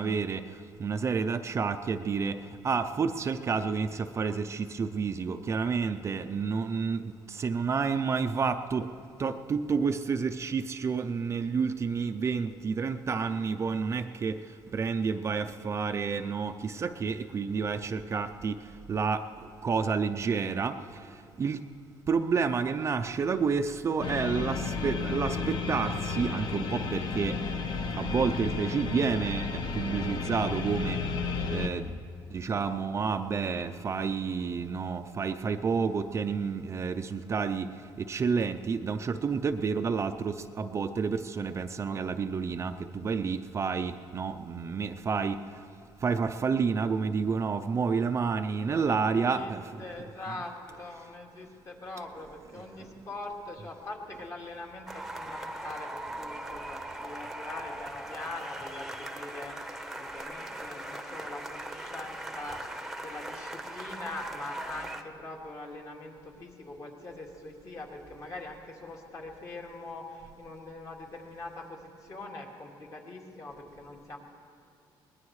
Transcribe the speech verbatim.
avere una serie di acciacchi a dire ah forse è il caso che inizi a fare esercizio fisico. Chiaramente non, se non hai mai fatto t- tutto questo esercizio negli ultimi venti trenta anni, poi non è che prendi e vai a fare no chissà che, e quindi vai a cercarti la cosa leggera. Il problema che nasce da questo è l'aspe- l'aspettarsi, anche un po' perché a volte il Tai Chi viene pubblicizzato come eh, diciamo ah beh fai, no, fai, fai poco, ottieni eh, risultati eccellenti. Da un certo punto è vero, dall'altro a volte le persone pensano che è la pillolina, che tu vai lì, fai, no, me, fai, fai farfallina, come dicono, muovi le mani nell'aria. Esatto, non esiste proprio, perché ogni sport, cioè, a parte che l'allenamento è fondamentale per cui tu devi lavorare piano piano, devi acquisire ovviamente non solo la conoscenza della disciplina, ma anche proprio l'allenamento fisico, qualsiasi esso sia, perché magari anche solo stare fermo in, un, in una determinata posizione è complicatissimo, perché non siamo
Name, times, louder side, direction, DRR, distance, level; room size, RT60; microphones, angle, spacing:
voice 1, 0.0-8.9 9.2-14.4 14.7-18.6 18.9-19.2 19.6-21.0 21.4-21.6 22.1-27.4 28.0-31.0 31.5-32.0 32.3-37.7 38.0-45.4 46.0-50.1 52.6-52.7, right 5 dB, 30° right, 8 dB, 0.5 m, -30 dB
sound 1, 24.0-31.7, left 4 dB, 55° left, 1.0 m, -32 dB
voice 2, 48.6-49.5 49.8-74.2, left 2 dB, 40° left, -1 dB, 2.3 m, -43 dB
sound 2, 54.9-65.0, right 1 dB, 5° right, 1.0 m, -40 dB
22.5 x 19.5 x 3.2 m, 2.5 s
cardioid pair, 135°, 9 cm